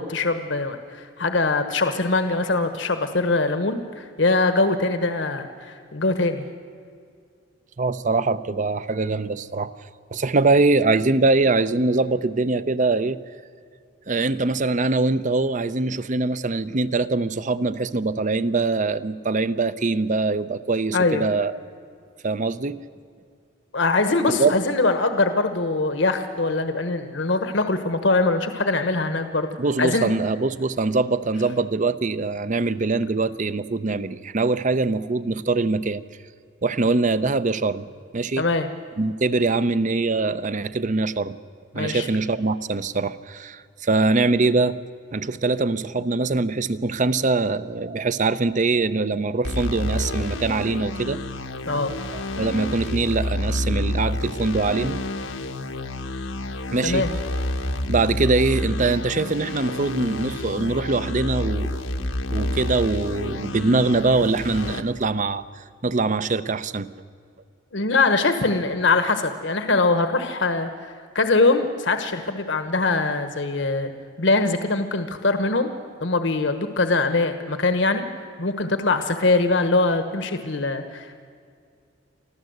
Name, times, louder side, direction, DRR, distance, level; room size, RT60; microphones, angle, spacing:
voice 1, 0.0-6.4 20.9-21.3 23.7-29.5 29.8-30.1 38.4-38.7 41.7-42.1 51.7-51.9 56.8-57.1 67.7-70.7 71.1-73.9 74.2-75.7 76.0-78.0 78.4-81.2, left 3 dB, 65° left, 8 dB, 1.2 m, -22 dB
voice 2, 7.8-9.7 10.1-13.2 14.1-21.5 22.2-22.8 24.3-24.6 29.6-36.0 36.6-37.9 38.1-38.5 39.0-41.4 41.7-44.8 45.1-51.2 52.1-55.0 56.7-57.0 57.9-61.8 62.3-66.9, right 3 dB, 40° right, 14 dB, 0.6 m, -23 dB
sound 1, 49.4-64.8, left 1 dB, 90° left, 1.5 m, -29 dB
24.5 x 15.0 x 7.9 m, 2.2 s
head